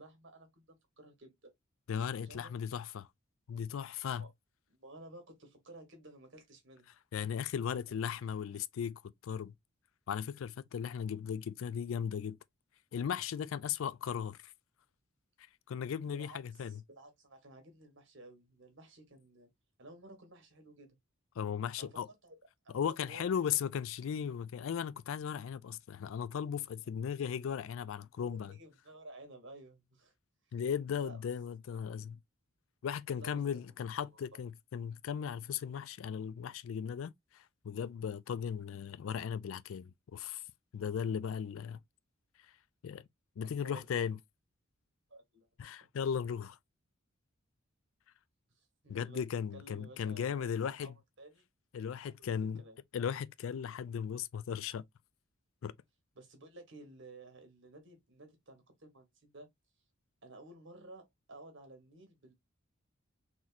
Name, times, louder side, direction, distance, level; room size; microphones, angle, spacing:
voice 1, 0.0-1.5 2.2-2.5 4.2-4.3 4.7-6.9 7.9-8.0 16.0-19.5 19.8-21.0 21.8-22.4 22.6-23.3 28.1-30.1 30.5-30.6 31.0-31.2 31.7-31.8 33.2-33.4 34.1-34.2 43.4-44.0 45.1-45.5 48.5-49.3 49.5-50.9 51.2-51.4 52.0-52.1 52.6-52.8 56.1-59.5 60.2-62.3, right 2 dB, 60° right, 1.5 m, -54 dB
voice 2, 1.9-3.1 3.5-4.3 7.1-9.5 10.1-12.4 12.9-14.5 15.7-16.8 21.4-22.1 22.7-28.5 30.5-32.2 32.8-40.4 40.7-41.8 42.8-43.1 43.4-44.2 45.6-46.6 48.9-50.9 51.7-52.6 52.9-54.8 55.6-55.7, left 7 dB, 70° left, 0.3 m, -37 dB
4.0 x 3.0 x 2.5 m
head